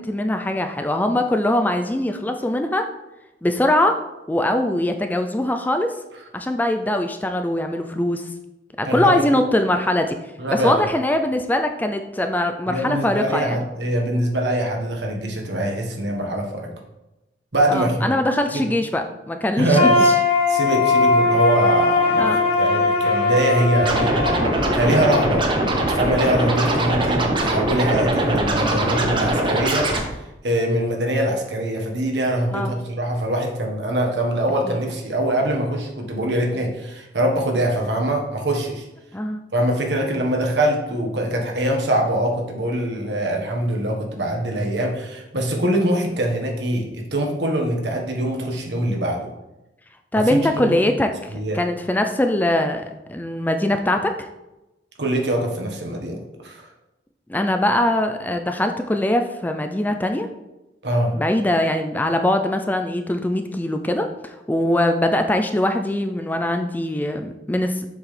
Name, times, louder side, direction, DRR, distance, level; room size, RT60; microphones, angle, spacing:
voice 1, 0.0-2.8 3.4-3.9 4.3-5.9 6.3-8.2 8.8-10.2 10.5-13.6 17.7-20.1 22.2-22.4 32.5-32.7 34.6-34.8 39.1-39.4 50.1-51.1 51.5-54.1 57.3-60.3 61.1-67.9, left 1 dB, 10° left, 6 dB, 0.4 m, -22 dB
voice 2, 8.9-9.2 10.4-10.8 12.7-16.7 17.5-18.2 18.5-18.7 19.6-20.1 20.5-24.2 24.7-25.5 25.8-30.1 30.4-38.9 39.5-49.3 50.1-50.8 51.3-51.6 55.0-56.7 60.8-61.2, right 1 dB, 75° right, 1 dB, 1.4 m, -23 dB
sound 1, 19.7-25.7, left 3 dB, 35° left, 1.1 m, -20 dB
sound 2, 21.3-28.4, left 1 dB, 70° left, 1.3 m, -36 dB
Scratching (performance technique), 23.8-30.0, right 1 dB, 25° right, 0.9 m, -21 dB
7.1 x 6.0 x 3.3 m, 0.97 s
head